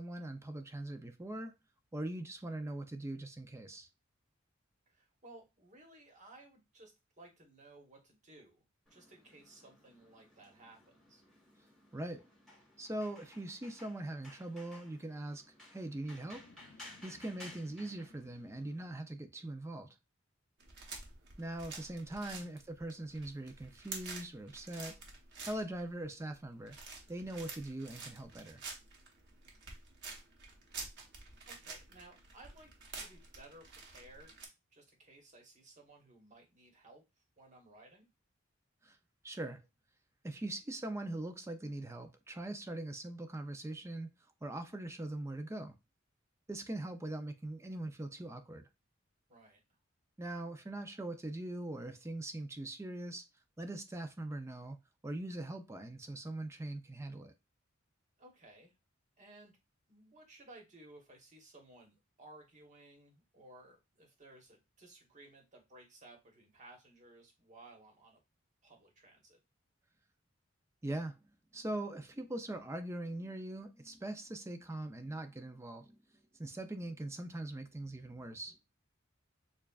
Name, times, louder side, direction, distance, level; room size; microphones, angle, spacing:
voice 1, 0.0-1.5 1.9-3.9 11.9-12.2 12.8-15.4 15.7-16.4 17.0-19.9 21.4-25.0 25.4-26.8 27.1-28.6 38.8-39.0 39.2-39.6 40.2-44.1 44.4-45.7 46.5-48.7 50.2-53.2 53.6-54.8 55.0-57.3 70.8-71.2 71.5-75.9 76.4-78.6, right 1 dB, 15° right, 0.4 m, -41 dB
voice 2, 4.9-11.2 31.5-32.7 33.0-34.4 34.7-37.0 37.4-38.1 49.3-49.6 58.2-58.7 59.2-59.6 59.9-68.2 68.6-69.4, right 2 dB, 35° right, 1.2 m, -58 dB
sound 1, 8.9-18.9, left 1 dB, ahead, 1.4 m, -57 dB
Boom, 16.0-19.2, left 3 dB, 75° left, 0.5 m, -62 dB
sound 2, 20.6-34.5, right 4 dB, 55° right, 1.0 m, -49 dB
6.8 x 2.4 x 2.3 m
head